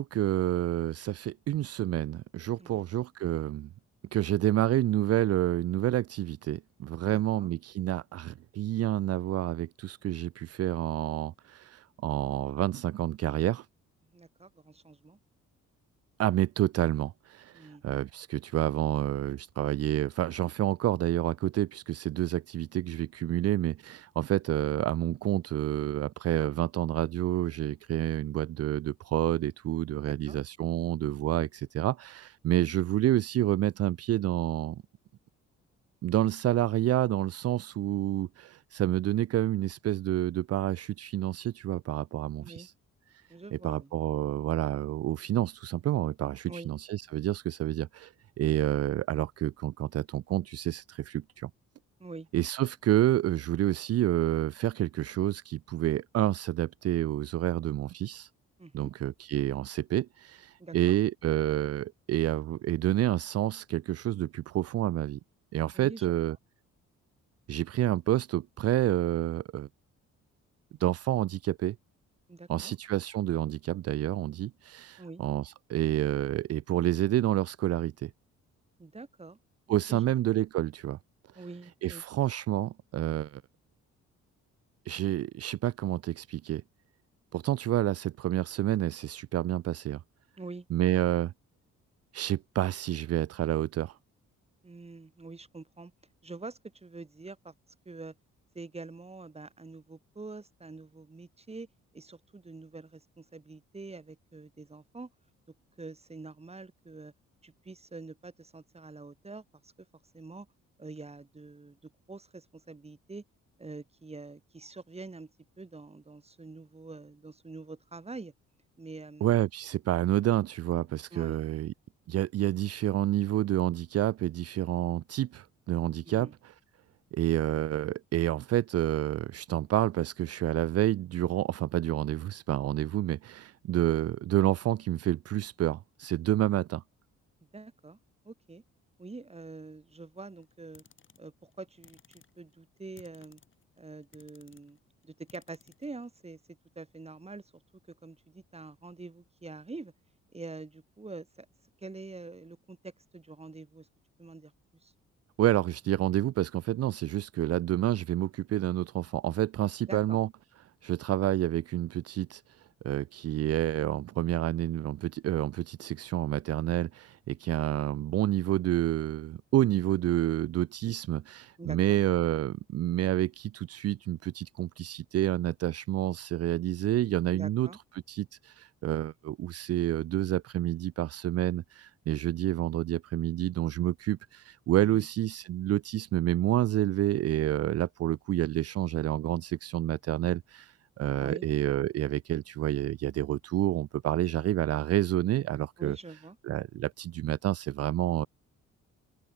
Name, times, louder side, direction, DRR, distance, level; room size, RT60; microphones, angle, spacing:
voice 1, 0.0-3.7 4.1-13.7 16.2-34.8 36.0-42.7 43.1-43.2 43.5-51.5 52.3-58.3 58.7-65.2 65.5-66.4 67.5-69.7 70.8-71.8 72.5-78.1 79.7-81.0 81.8-83.4 84.9-86.6 87.3-90.0 90.7-91.3 92.1-94.0 119.2-121.7 122.1-126.5 127.1-136.8 155.4-160.3 160.8-177.7 178.1-196.0 196.4-198.3, right 13 dB, 55° right, 0.5 m, -29 dB
voice 2, 7.0-7.5 14.1-15.2 17.5-17.8 30.0-30.4 32.4-32.7 42.4-42.7 43.3-43.9 46.4-46.7 52.0-52.3 58.6-58.9 60.6-61.0 65.7-66.1 72.3-72.8 75.0-75.2 78.8-79.4 79.7-80.0 81.3-82.0 90.4-90.7 94.6-95.9 96.2-97.5 97.8-98.1 98.5-101.7 101.9-105.1 105.8-107.1 107.4-109.7 110.1-110.5 110.8-113.2 113.6-115.3 115.6-118.3 118.8-119.4 121.1-121.4 126.0-126.3 137.5-138.0 138.2-138.6 139.0-140.8 141.2-142.0 142.4-143.4 143.8-144.8 145.0-146.4 146.7-147.4 147.9-149.9 150.3-151.5 151.8-153.9 154.2-154.5 154.8-154.9 159.9-160.2 171.6-172.0 177.3-177.8 184.7-185.1 191.2-191.5 195.8-196.4, right 3 dB, 20° right, 3.1 m, -45 dB
sound 1, 140.2-146.3, left 6 dB, 40° left, 6.1 m, -61 dB
open air
cardioid pair, 90°, 30 cm